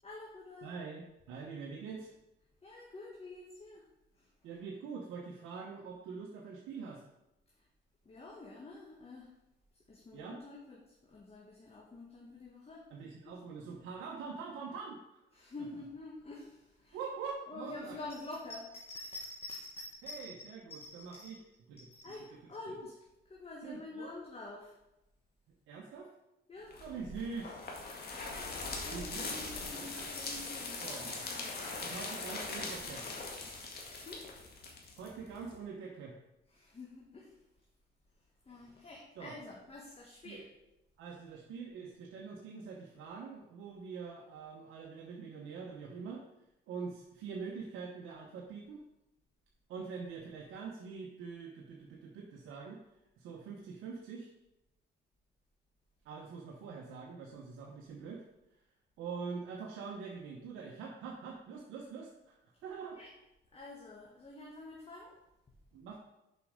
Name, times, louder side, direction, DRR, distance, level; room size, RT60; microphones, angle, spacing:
voice 1, 0.0-0.8 2.6-3.8 4.1-4.3 7.5-7.7 8.0-9.3 9.7-12.9 13.2-13.4 14.1-14.2 15.3-17.0 17.5-21.3 21.8-23.0 23.2-24.8 26.5-26.8 28.3-32.4 32.8-34.3 36.5-37.4 38.4-40.5 62.9-63.1 63.5-65.2 65.5-65.6, left 2 dB, 30° left, -3 dB, 1.6 m, -48 dB
voice 2, 0.6-2.1 4.4-7.0 10.1-10.4 12.9-15.2 16.9-18.0 20.0-21.4 21.7-21.9 23.6-24.1 25.7-26.1 26.8-27.6 28.9-29.4 30.8-31.2 31.8-33.0 35.0-36.2 39.2-39.3 40.2-40.4 41.0-46.2 46.7-48.8 49.7-52.8 53.2-54.3 56.0-58.2 58.5-58.6 59.0-63.0 65.7-66.0, right 5 dB, 90° right, -1 dB, 1.0 m, -44 dB
sound 1, 26.7-35.5, left 3 dB, 50° left, 2.0 m, -41 dB
6.7 x 5.4 x 5.0 m, 0.89 s
cardioid pair, 90°, 20 cm